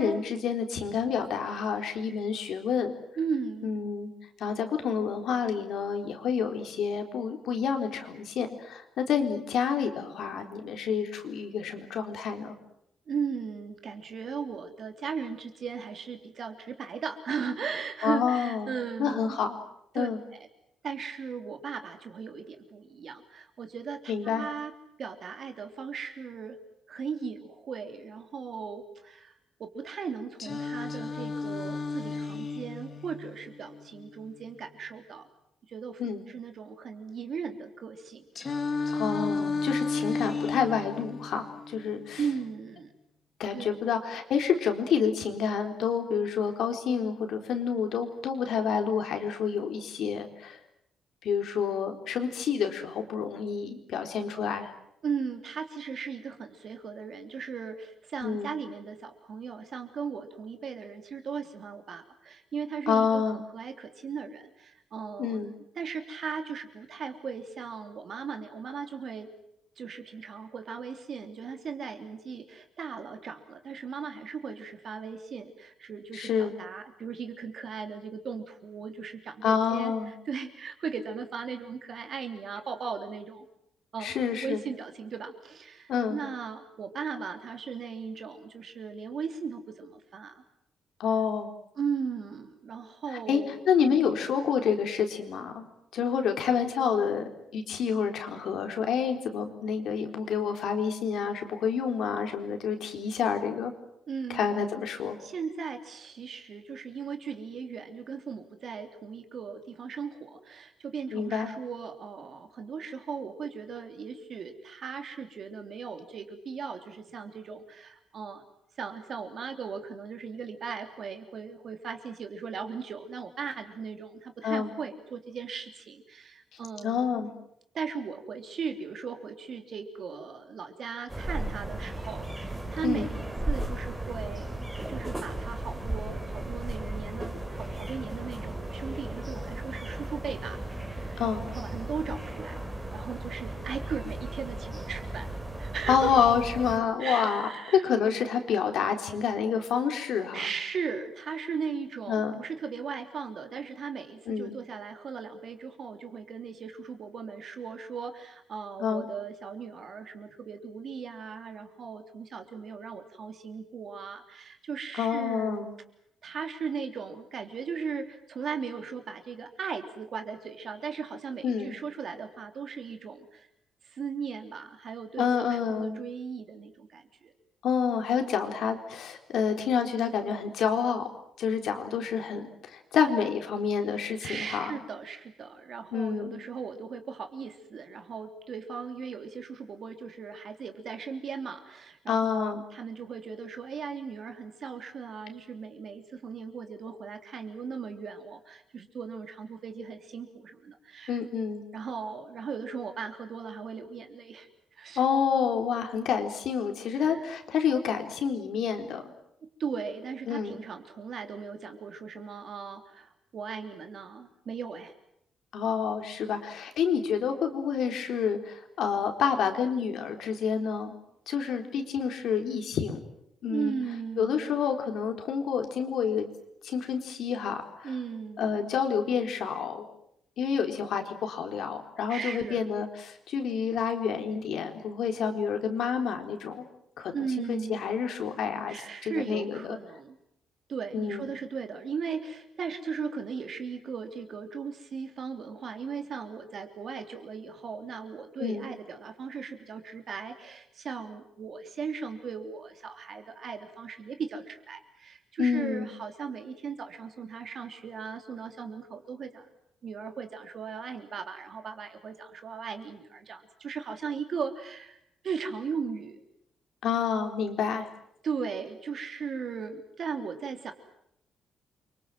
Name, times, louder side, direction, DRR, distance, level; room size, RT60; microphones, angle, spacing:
voice 1, 0.0-3.0 3.6-4.1 4.4-12.6 18.0-18.7 19.0-19.6 19.9-20.2 24.1-24.5 36.0-36.2 38.9-42.2 43.4-50.6 51.2-54.7 58.2-58.5 62.9-63.4 65.2-65.5 76.1-76.5 79.4-80.1 84.0-84.6 85.9-86.2 91.0-91.5 93.3-95.7 95.9-103.7 104.3-105.2 111.1-111.5 124.4-124.7 126.8-127.3 132.8-133.1 141.2-141.4 145.9-147.4 147.7-150.5 152.1-152.3 154.3-154.5 158.8-159.0 164.9-165.7 171.4-171.8 175.2-176.0 177.6-181.1 181.4-184.7 185.9-186.3 192.1-192.6 201.1-201.6 205.0-209.0 210.3-210.6 215.5-220.9 221.3-223.0 223.4-223.7 224.2-226.3 226.6-227.9 228.4-229.9 230.4-236.6 237.0-237.2 237.5-238.8 239.0-239.8 240.9-241.2 248.4-248.6 255.4-255.9 266.8-267.8, left 7 dB, 65° left, 5 dB, 3.9 m, -28 dB
voice 2, 3.2-3.8 13.1-19.4 19.9-20.5 20.8-24.7 25.0-26.6 26.9-29.3 29.6-35.3 35.7-36.0 36.3-38.2 42.2-42.9 43.5-43.8 55.0-65.4 65.7-69.3 69.8-83.4 83.9-84.1 84.4-90.3 91.8-93.5 93.8-94.0 104.1-104.5 105.2-118.4 118.8-127.3 127.7-134.6 134.9-140.6 140.9-142.6 142.9-145.3 145.6-146.1 147.0-147.8 150.3-165.7 166.2-173.5 173.8-177.3 183.9-201.2 201.7-204.5 204.8-205.0 207.0-207.2 209.4-214.9 223.5-224.6 227.8-228.7 232.1-232.6 237.1-237.8 238.7-240.2 240.7-259.5 259.8-265.0 265.2-266.2 268.2-270.7, right 6 dB, 45° right, 6 dB, 3.4 m, -37 dB
Singing, 30.4-34.4 38.4-42.4, left 4 dB, 30° left, 2.2 m, -33 dB
sound 1, 131.1-146.8, right 1 dB, 10° right, 3.5 m, -36 dB
29.5 x 25.0 x 7.7 m, 0.76 s
cardioid pair, 170°, 0 cm